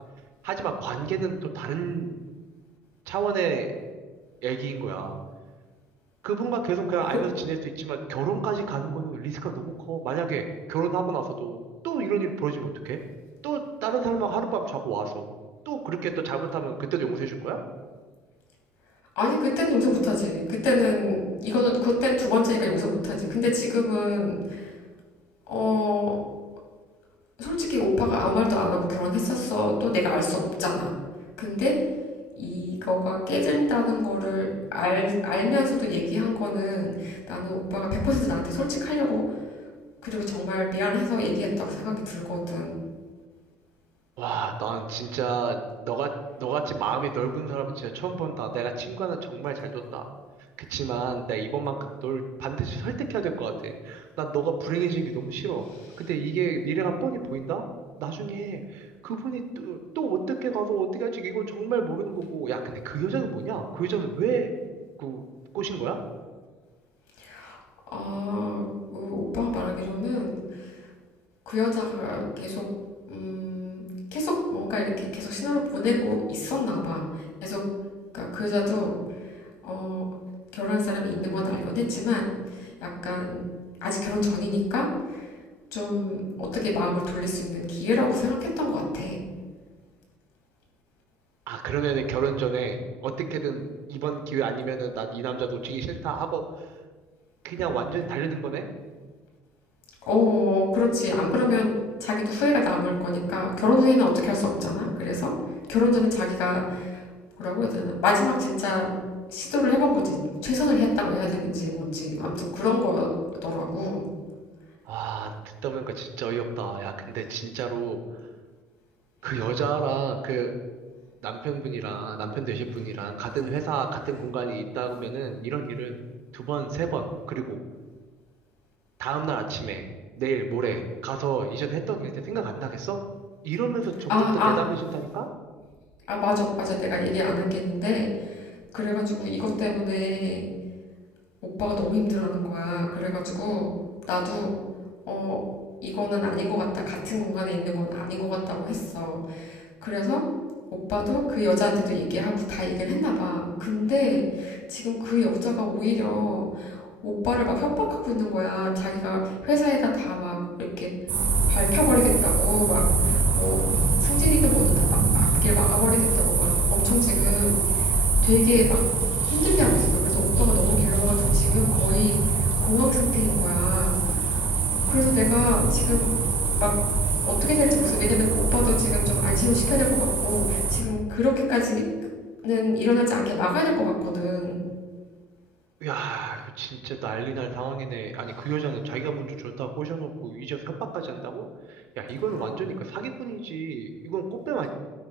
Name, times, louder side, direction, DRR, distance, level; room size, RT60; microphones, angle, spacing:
voice 1, 0.4-2.1 3.1-3.7 4.4-5.2 6.2-13.0 13.4-15.3 15.7-17.6 44.2-50.0 50.6-55.6 56.0-57.6 58.0-64.5 65.0-65.2 65.5-66.0 91.5-96.7 97.4-98.7 114.9-115.3 115.6-118.0 119.2-120.5 121.2-126.0 126.3-127.6 129.0-129.9 130.2-133.0 133.4-135.3 185.8-194.7, right 6 dB, 70° right, 7 dB, 1.0 m, -30 dB
voice 2, 19.2-21.2 21.4-24.7 25.5-26.2 27.4-30.9 31.4-31.7 32.4-39.4 40.0-42.8 67.2-67.6 67.9-70.7 71.5-72.6 73.1-73.8 74.1-77.6 78.1-78.9 79.6-80.0 80.5-82.3 82.5-83.4 83.8-85.2 85.7-89.2 100.1-101.7 102.0-105.3 105.7-107.0 107.4-108.9 109.3-110.2 110.4-113.1 113.4-114.0 134.1-134.6 136.1-140.4 141.6-143.7 144.1-144.5 145.1-145.4 145.8-150.2 150.7-160.9 161.5-163.6 164.0-164.9 165.1-168.8 169.3-174.4 174.9-176.1 176.6-176.7 177.2-182.1 182.4-184.6, left 2 dB, 85° left, 0 dB, 2.8 m, -26 dB
sound 1, 161.1-180.8, right 4 dB, 50° right, 1.9 m, -23 dB
12.0 x 10.0 x 2.5 m, 1.4 s
cardioid pair, 155°, 5 cm